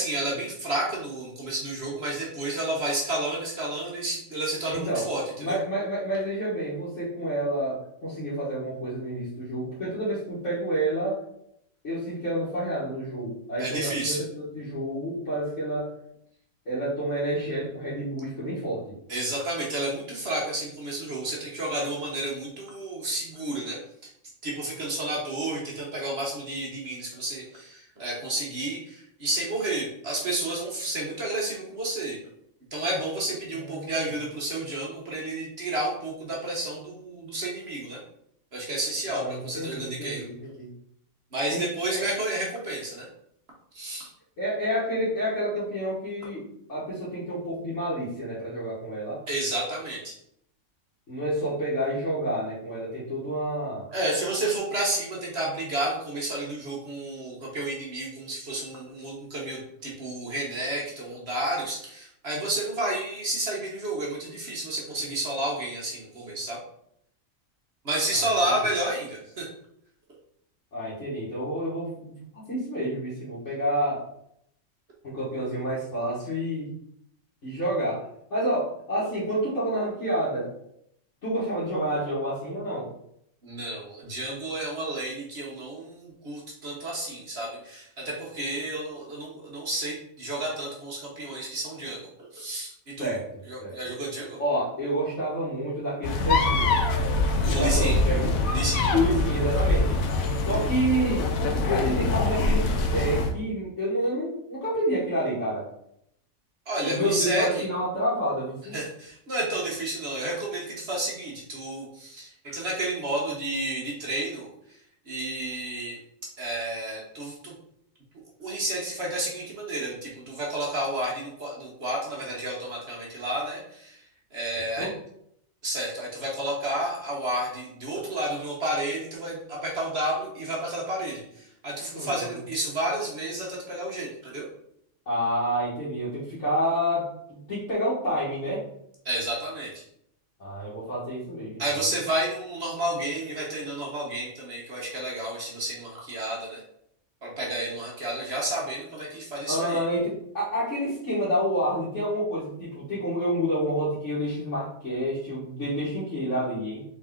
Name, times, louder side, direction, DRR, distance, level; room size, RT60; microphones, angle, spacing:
voice 1, 0.0-5.6 13.6-14.2 19.1-23.8 24.4-32.2 32.7-38.0 38.5-40.2 41.3-43.1 43.7-44.1 49.3-50.2 53.9-66.6 67.8-69.5 83.4-92.0 92.3-93.2 93.5-94.4 97.4-98.0 98.5-98.9 106.7-107.7 108.7-114.5 115.1-116.0 116.4-117.5 118.4-124.0 124.3-124.9 125.6-134.4 139.0-139.8 141.6-146.6 147.2-149.8, right 1 dB, 50° right, -3 dB, 1.2 m, -31 dB
voice 2, 4.7-5.1 5.4-11.2 11.8-15.9 16.7-18.8 33.5-34.1 39.1-40.7 41.5-42.1 44.4-46.4 46.7-49.2 51.1-53.9 68.1-68.6 70.7-72.1 72.5-74.0 75.0-76.7 77.4-78.0 78.3-80.5 81.2-82.9 93.0-93.2 93.6-93.7 94.4-96.7 97.5-98.3 98.9-100.0 100.5-101.3 101.7-105.7 106.8-108.7 124.8-124.9 131.9-132.4 135.1-138.6 140.4-141.6 149.5-156.8, equal, 60° left, -11 dB, 2.0 m, -29 dB
sound 1, 96.0-103.3, left 2 dB, 80° left, 1.1 m, -24 dB
3.9 x 3.6 x 3.7 m, 0.72 s
omnidirectional pair, 1.5 m